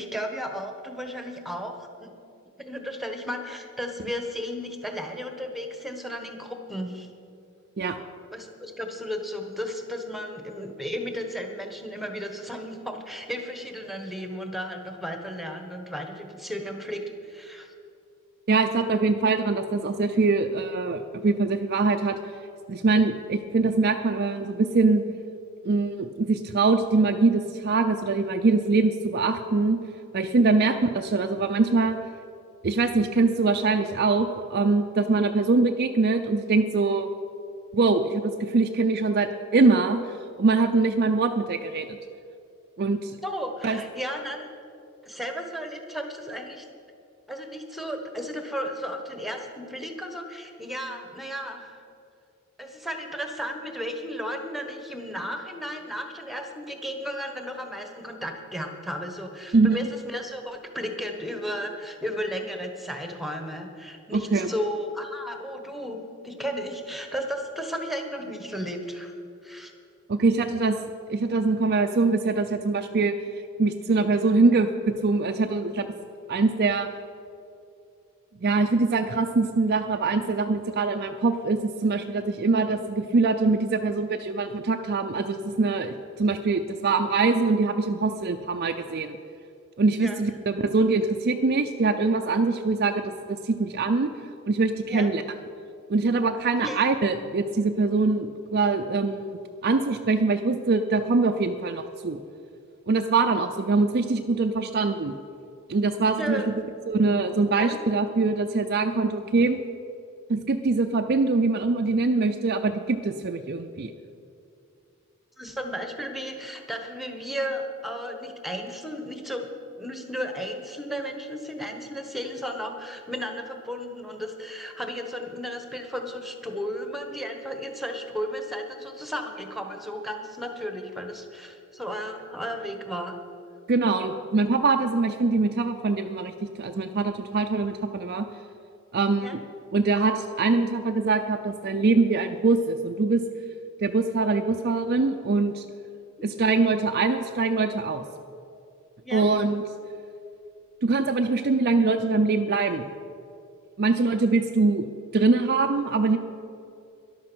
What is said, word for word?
Ich glaube ja auch, du wahrscheinlich auch, unterstelle ich mal, dass wir Seelen nicht alleine unterwegs sind, sondern in Gruppen. Ja. Was, was glaubst du dazu? Dass, dass man eben mit denselben Menschen immer wieder zusammenkommt in verschiedenen Leben und da halt noch weiter lernt und weiter die Beziehungen pflegt? Ja, ich glaube auf jeden Fall daran, dass das auch sehr viel, äh, auf jeden Fall sehr viel Wahrheit hat. Ich meine, ich finde, das merkt man, wenn man so ein bisschen mh, sich traut, die Magie des Tages oder die Magie des Lebens zu beachten, weil ich finde, da merkt man das schon. Also weil manchmal, ich weiß nicht, kennst du wahrscheinlich auch, ähm, dass man einer Person begegnet und sich denkt so, wow, ich habe das Gefühl, ich kenne die schon seit immer und man hat nicht mal ein Wort mit der geredet. Und oh, ja, dann selber so erlebt habe ich das eigentlich, also nicht so, also so auf den ersten Blick und so, ja, naja, es ist halt interessant, mit welchen Leuten dann ich im Nachhinein, nach den ersten Begegnungen, dann noch am meisten Kontakt gehabt habe. So, mhm. Bei mir ist es mehr so rückblickend über, über längere Zeiträume. Nicht okay. so, aha, oh du, dich kenne ich. Das, das, das habe ich eigentlich noch nicht erlebt. Okay, ich hatte das, ich hatte das in Konversation bisher, dass ich ja zum Beispiel mich zu einer Person hingezogen, also ich hatte, ich glaube, das ist eins der, ja, ich würde nicht sagen krassesten Sachen, aber eins der Sachen, die gerade in meinem Kopf ist, ist zum Beispiel, dass ich immer das Gefühl hatte, mit dieser Person werde ich irgendwann Kontakt haben. Also das ist eine, zum Beispiel, das war am Reisen und die habe ich im Hostel ein paar Mal gesehen. Und ich wusste, ja. diese Person, die interessiert mich, die hat irgendwas an sich, wo ich sage, das, das zieht mich an und ich möchte die kennenlernen. Und ich hatte aber keine Eile, jetzt diese Person ähm, anzusprechen, weil ich wusste, da kommen wir auf jeden Fall noch zu. Und das war dann auch so, wir haben uns richtig gut dann verstanden. Und das war so, so, eine, so ein Beispiel dafür, dass ich halt sagen konnte, okay, es gibt diese Verbindung, wie man auch immer die nennen möchte, aber die gibt es für mich irgendwie. Das ist ein Beispiel wie dafür, wie wir äh, nicht einzeln, nicht so nicht nur einzelne Menschen sind, einzelne Seelen, sondern auch miteinander verbunden. Und das habe ich jetzt so ein inneres Bild von so Strömen, die einfach, ihr zwei Ströme seid dann so zusammengekommen, so ganz natürlich, weil das so euer, euer Weg war. Genau, und mein Papa hat das immer, ich finde die Metapher von dem immer richtig toll, also mein Vater hat total tolle Metaphern immer. Ähm, ja. Und der hat eine Metapher gesagt gehabt, dass dein Leben wie ein Bus ist und du bist der Busfahrer, die Busfahrerin und es steigen Leute ein und es steigen Leute aus. Ja. Und du kannst aber nicht bestimmen, wie lange die Leute in deinem Leben bleiben. Manche Leute willst du drinne haben, aber die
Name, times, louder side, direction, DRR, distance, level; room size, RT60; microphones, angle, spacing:
voice 1, 0.0-2.1 2.6-7.1 8.3-17.7 30.6-30.8 43.2-44.5 45.0-46.6 47.3-51.8 52.6-69.1 69.4-69.7 90.0-90.2 94.9-95.1 96.6-96.9 106.2-106.6 107.6-107.8 115.4-119.5 119.8-133.2 139.2-139.4 146.2-146.3 149.0-149.3, equal, ahead, 4 dB, 1.2 m, -34 dB
voice 2, 18.5-22.2 22.7-25.0 25.6-29.8 30.1-32.0 32.6-37.1 37.7-40.0 40.4-42.0 42.8-43.1 43.6-43.8 59.5-59.9 64.1-64.5 70.1-70.8 71.1-73.2 73.6-75.9 76.3-76.9 78.4-89.2 89.8-94.1 94.5-95.2 95.9-102.2 102.9-105.1 105.7-106.4 106.9-109.6 110.3-113.9 133.7-136.3 136.6-138.3 138.9-139.4 139.7-143.2 143.8-145.6 146.2-148.0 149.1-149.6 150.8-152.8 153.8-154.9 155.1-156.2, right 3 dB, 45° right, 4 dB, 0.5 m, -23 dB
13.5 x 11.0 x 6.2 m, 2.6 s
head